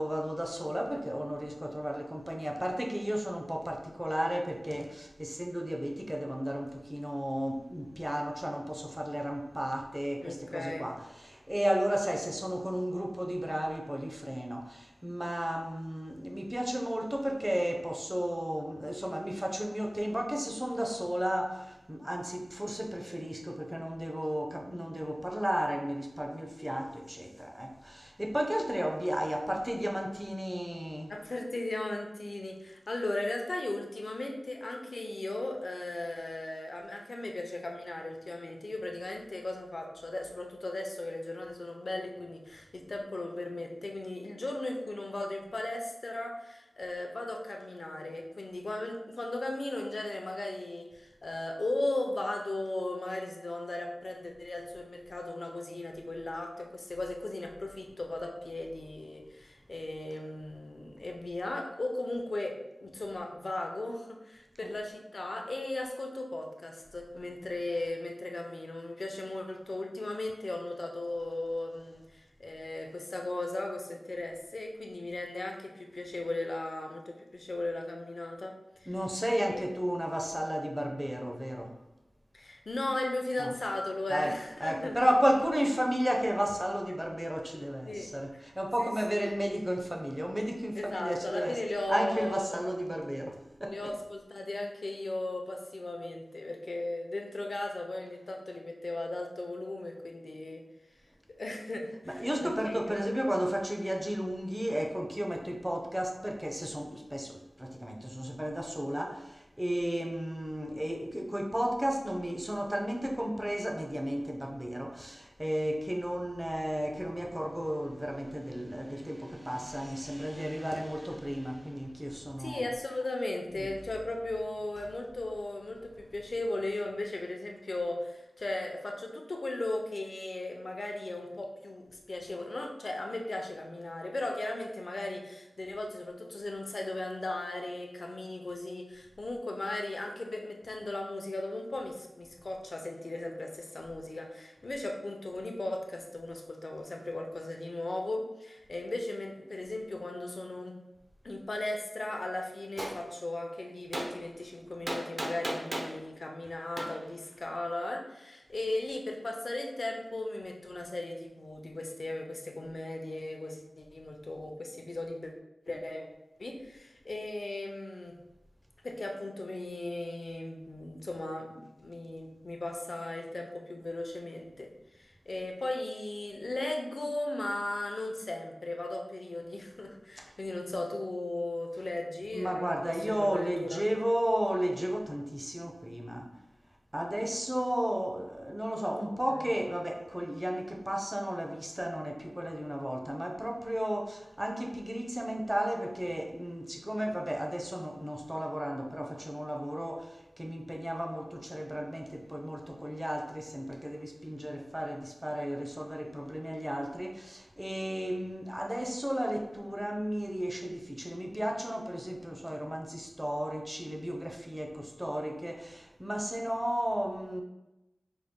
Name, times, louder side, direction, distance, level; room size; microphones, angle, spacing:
voice 1, 0.0-31.1 64.6-64.7 78.9-81.7 83.4-83.5 84.1-84.3 84.6-94.0 102.1-122.6 123.6-123.7 180.2-180.3 182.3-186.3 186.9-217.4, equal, 15° right, 0.6 m, -33 dB
voice 2, 10.2-10.8 31.1-78.5 78.8-78.9 79.5-79.7 82.3-85.0 87.8-88.5 88.8-89.3 90.8-92.6 93.7-100.6 101.4-103.0 122.4-150.8 151.2-165.3 165.7-166.1 166.4-168.2 168.8-174.7 175.0-182.7 183.1-183.8 189.3-189.4, left 2 dB, 60° left, 0.6 m, -37 dB
Gunshot gunfire, 152.8-153.0 153.9-154.1 154.9-155.9 156.8-156.9, right 1 dB, 50° right, 0.7 m, -34 dB
5.1 x 2.2 x 3.6 m
wide cardioid pair, 55°, 0 cm